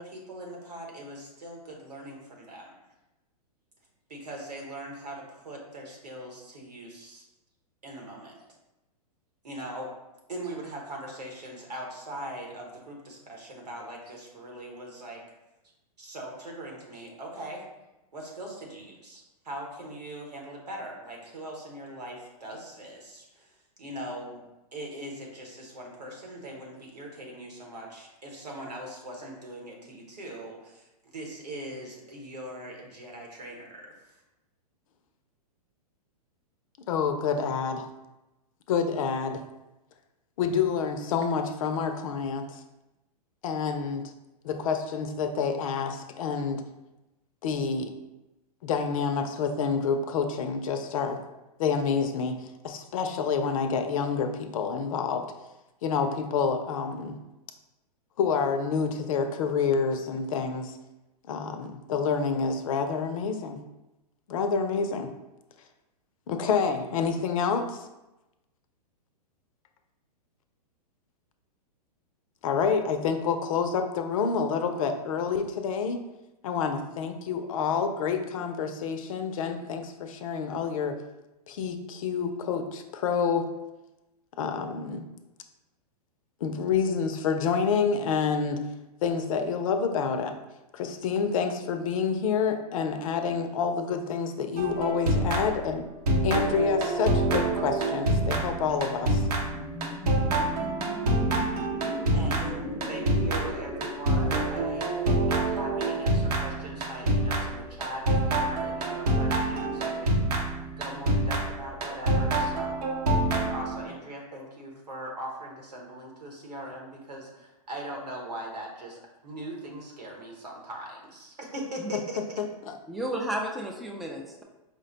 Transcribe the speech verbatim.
people in the pod, it was still good learning from them because they learned how to put their skills to use in the moment. You know, and we would have conversations outside of the group discussion about, like, this really was, like, so triggering to me. Okay, what skills did you use? How can you handle it better? Like, who else in your life does this? You know, is it just this one person? They wouldn't be irritating you so much if someone else wasn't doing it to you too. This is your Jedi trainer. Oh, good ad. Good ad. We do learn so much from our clients and the questions that they ask and the dynamics within group coaching just are, they amaze me, especially when I get younger people involved. You know, people um, who are new to their careers and things. Um, the learning is rather amazing. Rather amazing. Okay, anything else? All right, I think we'll close up the room a little bit early today. I want to thank you all. Great conversation. Jen, thanks for sharing all your P Q Coach Pro um, reasons for joining and things that you love about it. Christine, thanks for being here and adding all the good things that you always add. And Andrea, such good questions. They help all of us. C R M because I don't know why that just new things scare me sometimes. You will have it in a few minutes.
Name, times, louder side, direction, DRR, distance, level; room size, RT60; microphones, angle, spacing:
voice 1, 0.0-2.7 4.1-7.2 7.8-8.4 9.4-9.9 10.3-15.2 16.0-17.7 18.1-23.5 23.8-24.4 24.7-33.9 102.1-105.0 105.3-110.4 110.8-112.8 113.3-122.5, right 1 dB, 90° right, 0 dB, 1.3 m, -40 dB
voice 2, 36.9-37.9 38.7-39.4 40.4-42.5 43.4-44.1 44.4-46.6 47.4-47.9 48.6-51.2 51.6-52.4 52.6-55.3 55.8-57.2 58.2-60.8 61.3-63.6 64.3-65.1 66.3-67.8 72.4-76.0 76.4-81.0 81.5-83.5 84.4-85.0 86.4-88.6 89.0-90.3 90.7-95.8 96.2-99.2 122.4-122.7, left 5 dB, 60° left, 7 dB, 0.5 m, -28 dB
sound 1, 94.6-95.8 96.1-113.8, right 1 dB, 70° right, 0.9 m, -27 dB
sound 2, 98.5-103.9, equal, 25° right, 1.0 m, -38 dB
voice 3, 122.9-124.4, right 1 dB, ahead, -1 dB, 0.3 m, -33 dB
5.0 x 2.1 x 3.8 m, 0.99 s
hypercardioid pair, 125°, 20 cm